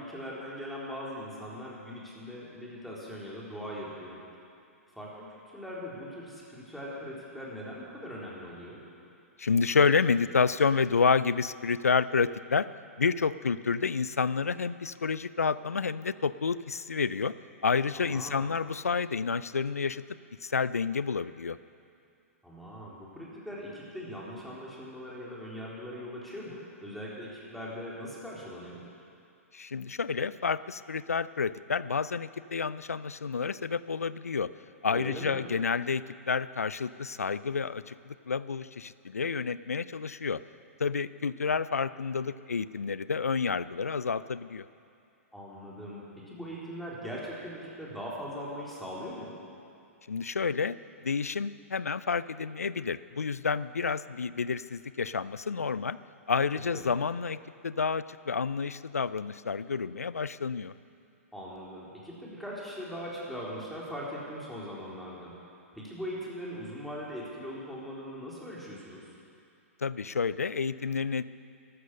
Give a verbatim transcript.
ülkelerden gelen bazı insanlar gün içinde meditasyon ya da dua yapıyor. Farklı kültürlerde bu tür spiritüel pratikler neden bu kadar önemli oluyor? Şimdi şöyle, meditasyon ve dua gibi spiritüel pratikler birçok kültürde insanlara hem psikolojik rahatlama hem de topluluk hissi veriyor. Ayrıca Tamam, insanlar bu sayede inançlarını yaşatıp içsel denge bulabiliyor. tamam. Bu pratikler ekipte yanlış anlaşılmalara ya da önyargılara yol açıyor mu? Özellikle ekiplerde nasıl karşılanıyor? Şimdi şöyle, farklı spiritüel pratikler bazen ekipte yanlış anlaşılmalara sebep olabiliyor. Öyle Ayrıca mi? genelde ekipler karşılıklı saygı ve açıklıkla bu çeşitliliğe yönetmeye çalışıyor. Tabii kültürel farkındalık eğitimleri de ön yargıları azaltabiliyor. Anladım. Peki bu eğitimler gerçekten ekipte daha fazla anlayış sağlıyor mu? Şimdi şöyle, değişim hemen fark edilmeyebilir. Bu yüzden biraz bir belirsizlik yaşanması normal. Ayrıca Peki. zamanla ekipte daha açık ve anlayışlı davranışlar görülmeye başlanıyor. Anladım. Ekipte birkaç kişiye daha açık davranışlar fark ettim son zamanlarda. Peki bu eğitimlerin uzun vadede etkili olup olmadığını nasıl ölçüyorsunuz? Tabii şöyle, eğitimlerin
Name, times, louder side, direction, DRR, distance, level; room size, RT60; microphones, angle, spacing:
voice 1, 0.0-4.2 5.0-8.8 17.9-18.5 22.4-28.9 34.9-35.4 45.3-49.4 56.7-56.9 61.3-65.4 65.7-69.1, equal, ahead, -6 dB, 3.8 m, -40 dB
voice 2, 9.4-12.7 13.0-17.3 17.6-20.0 20.4-21.6 29.5-34.5 34.8-40.4 40.8-44.7 50.1-50.7 51.0-56.0 56.3-57.4 57.6-60.7 69.8-71.2, left 5 dB, 85° left, 16 dB, 0.4 m, -29 dB
13.5 x 12.5 x 6.5 m, 2.5 s
figure-of-eight pair, 115°, 8 cm